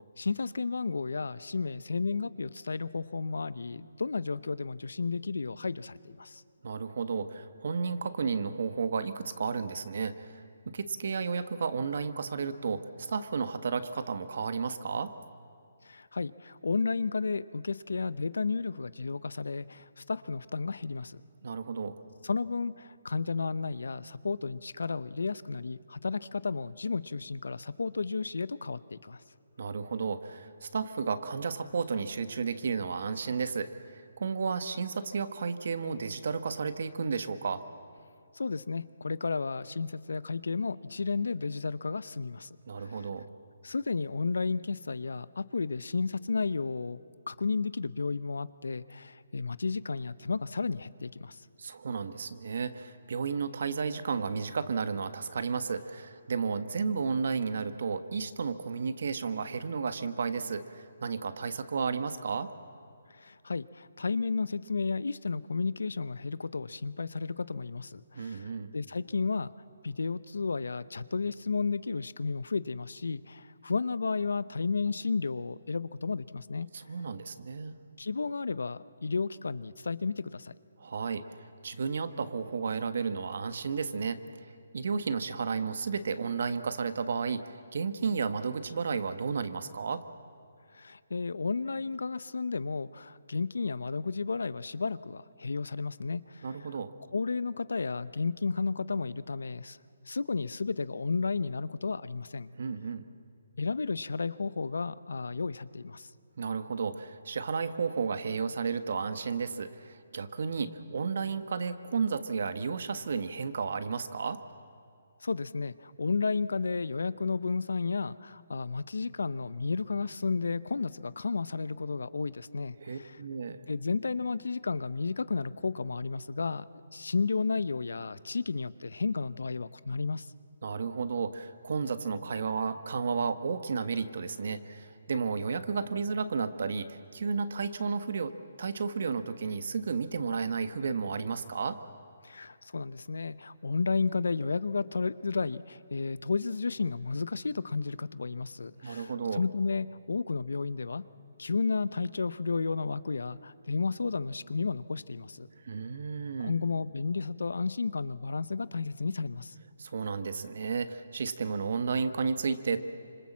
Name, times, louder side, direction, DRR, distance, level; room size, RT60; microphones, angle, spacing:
voice 1, 0.2-6.4 15.8-21.2 22.2-29.2 38.3-43.0 43.6-47.0 47.3-51.4 63.1-69.5 69.8-76.7 78.0-80.5 90.7-96.8 97.1-99.8 100.1-102.5 103.6-106.1 115.2-123.2 123.7-126.7 126.9-130.3 142.2-151.0 151.4-155.5 156.4-159.5, left 4 dB, 85° left, 17 dB, 0.7 m, -32 dB
voice 2, 6.6-15.1 21.4-22.0 29.6-37.6 42.7-43.3 51.6-62.5 68.1-68.7 76.7-77.7 80.8-81.2 81.6-84.2 84.7-90.0 96.4-96.9 102.6-103.1 106.4-114.4 122.8-123.6 130.6-141.8 148.8-149.4 155.6-156.5 159.8-162.8, right 5 dB, 60° right, 11 dB, 1.4 m, -32 dB
26.0 x 25.5 x 7.5 m, 2.4 s
hypercardioid pair, 160°, 0 cm